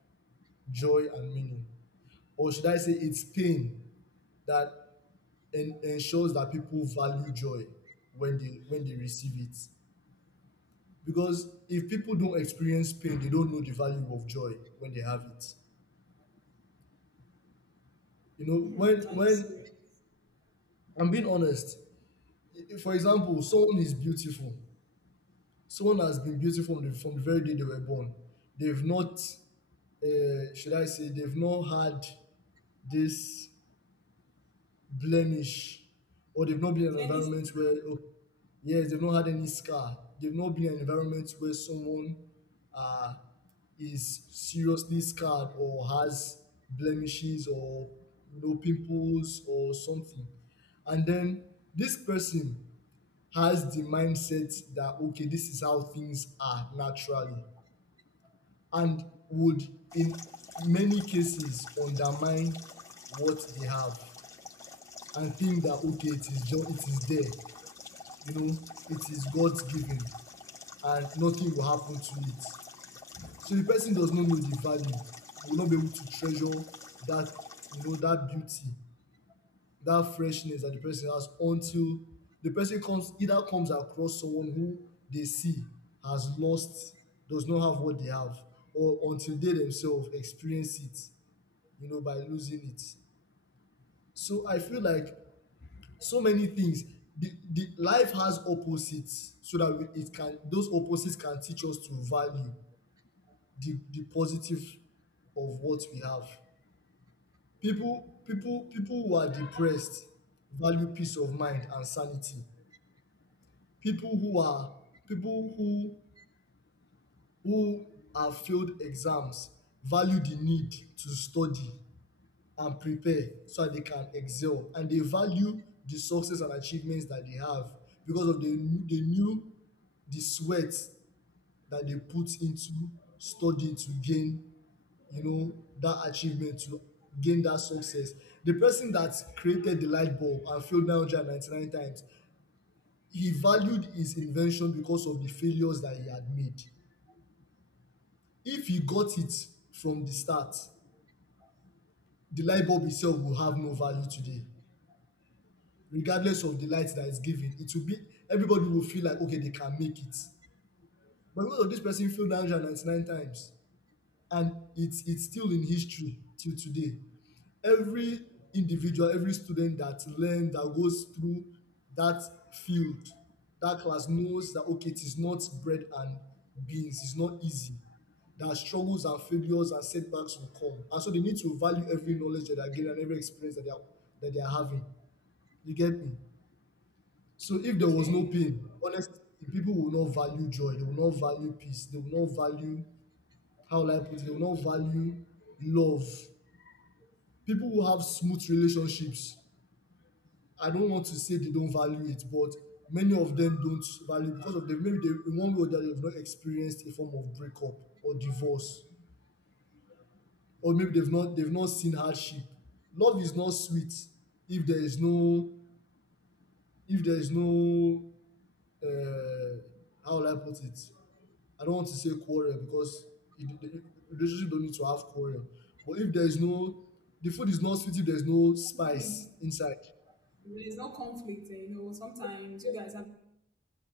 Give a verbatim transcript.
joy, and meaning. Or should I say it's pain that en- ensures that people value joy when they when they receive it. Because if people don't experience pain, they don't know the value of joy when they have it. You know, when when I'm being honest, i- for example, someone is beautiful. Someone has been beautiful from the, from the very day they were born. They've not, uh, should I say, they've not had this blemish, or they've not been in an Let me environment where, oh, yes, they've not had any scar. They've not been in an environment where someone uh, is seriously scarred or has blemishes or you know pimples or something, and then this person has the mindset that okay, this is how things are naturally, and would in many cases undermine what they have and think that okay, it is just it is there, you know, it is God's given and nothing will happen to it. So the person does not know the value, will not be able to treasure that, you know, that beauty, that freshness that the person has until the person comes either comes across someone who they see has lost, does not have what they have, or until they themselves experience it, you know, by losing it. So I feel like so many things, the, the life has opposites so that we, it can those opposites can teach us to value the, the positive of what we have. People people people who are depressed value peace of mind and sanity. People who are people who who have failed exams value the need to study and prepare so that they can excel, and they value the success and achievements that they have because of the they knew the sweat that they put into studying to gain, you know, that achievement, to gain that success. The person that created the light bulb and failed nine hundred ninety-nine times, he valued his invention because of the failures that he had made. If he got it from the start, the light bulb itself will have no value today. Regardless of the light that is given, it will be everybody will feel like okay, they can make it. But because of this person failed nine hundred ninety-nine times, and it's it's still in history till today. Every individual, every student that learns, that goes through that field, that class knows that okay, it is not bread and beans, it's not easy. That struggles and failures and setbacks will come. And so they need to value every knowledge that they are getting and every experience that they are that they are having. You get me? So if there was no Okay. pain, honestly, people will not value joy, they will not value peace, they will not value, how will I put it, they will not value love. People who have smooth relationships, I don't want to say they don't value it, but many of them don't value because of them. Maybe they, in one way or the other, they've not experienced a form of breakup or divorce, or maybe they've not they've not seen hardship. Love is not sweet if there is no if there is no uh, how will I put it? I don't want to say quarrel because it, the relationship don't need to have quarrel. But if there is no the food is not sweet if there is no spice inside. There's no conflict, eh, you know. Sometimes you guys have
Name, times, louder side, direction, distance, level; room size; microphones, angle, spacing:
voice 1, 0.7-1.7 2.4-3.7 4.5-4.8 5.5-7.7 8.1-9.7 11.0-15.5 18.4-19.5 21.0-21.7 22.5-24.6 25.7-28.1 28.6-29.4 30.0-32.1 32.8-33.5 34.9-35.8 36.3-38.0 38.6-42.2 42.7-43.2 43.8-46.3 46.7-47.9 48.3-50.3 50.9-51.4 51.7-52.6 53.3-57.4 58.7-59.0 59.3-59.7 59.9-60.2 60.6-62.6 63.1-64.1 65.1-67.4 68.2-68.6 68.9-70.1 70.8-72.6 73.2-75.0 75.4-76.7 77.0-77.3 77.7-78.8 79.8-82.0 82.4-85.7 86.0-86.9 87.3-88.4 88.7-91.1 91.8-92.9 94.2-95.1 96.0-96.8 97.2-102.5 103.6-104.8 105.4-106.4 107.6-110.0 110.5-112.4 113.8-114.7 115.1-116.0 117.4-117.9 118.1-119.5 119.8-121.7 122.6-127.7 128.1-129.5 130.1-130.9 131.7-132.9 133.2-134.4 135.1-136.8 137.1-142.0 143.1-146.5 148.4-149.5 149.7-150.7 152.3-154.5 155.9-158.0 158.3-160.3 161.3-163.5 164.3-167.0 167.6-168.2 168.5-171.5 172.0-173.0 173.6-176.2 176.6-177.8 178.4-183.8 184.2-184.9 185.6-186.2 187.4-189.1 189.4-192.8 193.7-195.2 195.5-196.3 197.5-199.3 200.6-202.6 202.9-207.7 208.0-208.8 210.6-212.4 212.9-214.1 214.5-215.5 216.9-218.0 218.8-219.7 220.0-220.9 221.6-223.0 223.4-223.8 224.1-225.5 225.9-226.8 227.2-229.1 229.4-229.8 232.6-232.7, left 3 dB, 65° left, 0.9 m, -30 dB
voice 2, 18.6-19.6 22.6-22.7 37.0-37.3 47.6-47.7 96.0-96.1 116.2-116.3 151.4-151.5 176.7-176.8 187.4-188.3 193.6-193.7 228.7-229.2 230.4-233.1, equal, 25° right, 3.4 m, -43 dB
sound 1, 59.9-78.0, left 4 dB, 20° left, 2.3 m, -48 dB
21.0 x 19.0 x 8.7 m
head